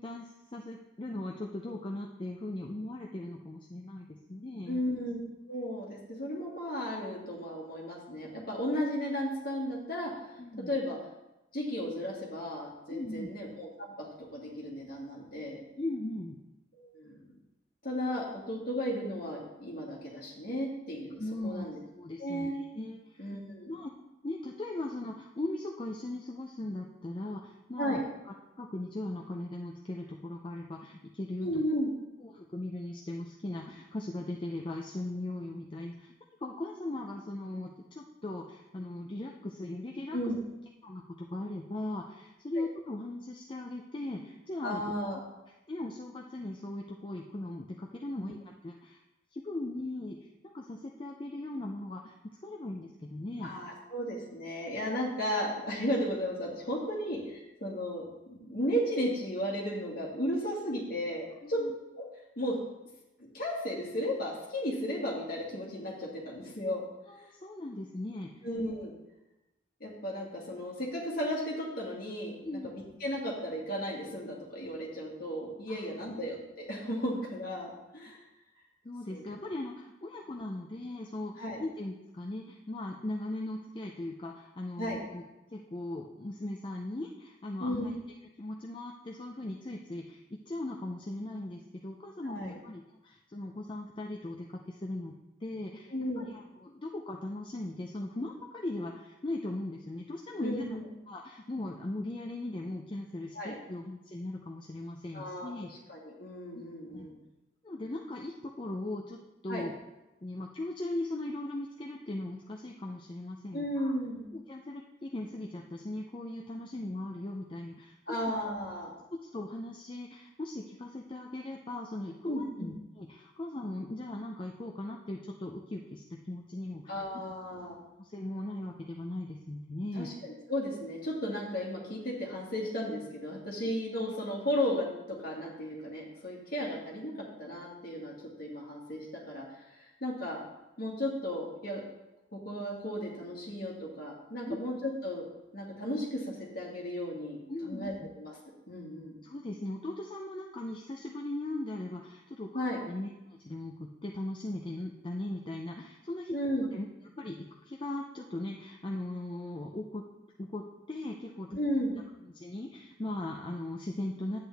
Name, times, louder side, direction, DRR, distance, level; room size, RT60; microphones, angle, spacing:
voice 1, 0.0-4.8 10.4-10.8 12.9-13.3 15.8-16.4 21.2-21.7 22.0-22.5 22.7-23.3 23.7-23.9 24.2-28.0 28.6-31.6 32.2-36.1 36.4-40.2 40.8-44.9 45.7-48.4 48.6-49.0 49.3-53.5 61.4-61.7 67.1-68.4 72.4-72.7 75.7-75.9 78.8-85.2 85.5-88.0 88.4-95.1 95.4-100.8 101.1-105.7 106.5-106.6 106.9-107.1 107.6-109.7 110.2-113.9 114.3-118.2 119.3-127.0 128.0-130.1 144.4-144.6 147.5-148.1 149.2-152.6 152.9-156.3 156.7-156.9 157.2-160.0 160.4-161.6 162.2-164.4, left 1 dB, 25° left, 0 dB, 0.5 m, -39 dB
voice 2, 4.7-5.2 5.5-10.1 10.7-11.0 11.5-15.6 16.7-17.2 17.8-21.8 22.2-22.6 23.2-23.7 27.8-28.0 31.4-31.9 40.1-40.3 42.6-42.7 44.6-45.2 48.2-48.3 53.4-61.6 61.9-62.0 62.4-62.6 63.2-66.8 68.4-68.9 69.8-72.3 72.7-78.2 79.1-79.2 81.4-81.6 84.8-85.0 87.6-87.9 92.3-92.5 95.9-96.3 100.4-100.8 103.3-103.5 105.1-105.5 105.9-107.2 109.5-109.6 113.5-114.3 118.1-118.9 122.3-122.7 126.9-127.8 129.9-137.1 137.4-138.1 138.4-140.4 140.8-141.8 142.3-145.2 145.5-147.4 147.7-148.3 148.7-149.2 152.5-152.8 156.3-156.7 161.6-162.0, equal, 50° left, -4 dB, 2.2 m, -34 dB
9.6 x 8.2 x 3.4 m, 0.98 s
head